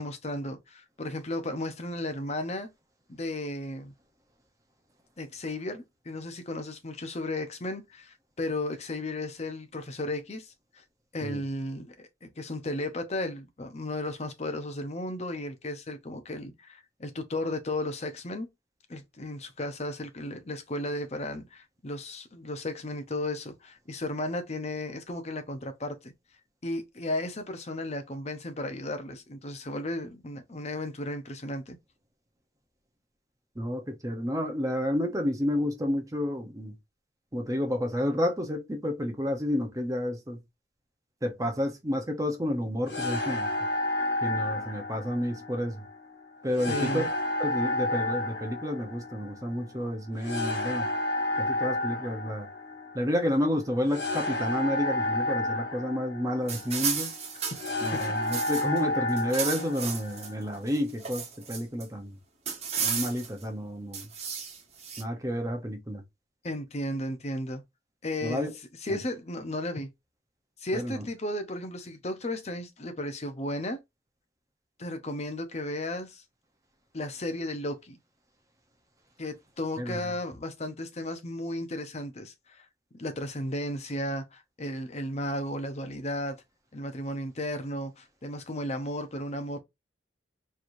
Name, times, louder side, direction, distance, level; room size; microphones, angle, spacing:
voice 1, 0.0-2.7 3.1-3.9 5.2-10.8 11.1-18.5 18.9-26.1 26.6-31.8 46.7-47.0 66.4-67.6 68.0-68.5 68.8-69.9 70.6-73.8 74.8-76.2 76.9-78.0 79.2-82.7 82.9-86.4 86.7-89.6, left 1 dB, 35° left, 0.7 m, -34 dB
voice 2, 33.6-36.7 37.3-40.4 41.2-43.5 44.2-45.8 46.4-47.1 47.4-50.9 51.4-52.5 52.9-57.1 57.8-62.2 62.8-64.1 65.0-66.0 68.2-68.5 68.9-69.0 70.7-71.0 79.8-80.1, equal, 20° right, 0.8 m, -30 dB
sound 1, 42.9-60.6, left 1 dB, 65° left, 1.0 m, -31 dB
sound 2, 56.5-58.8 59.1-60.3 60.7-61.8 62.5-63.4 63.9-65.0, right 6 dB, 35° right, 1.2 m, -34 dB
4.4 x 3.1 x 2.6 m
head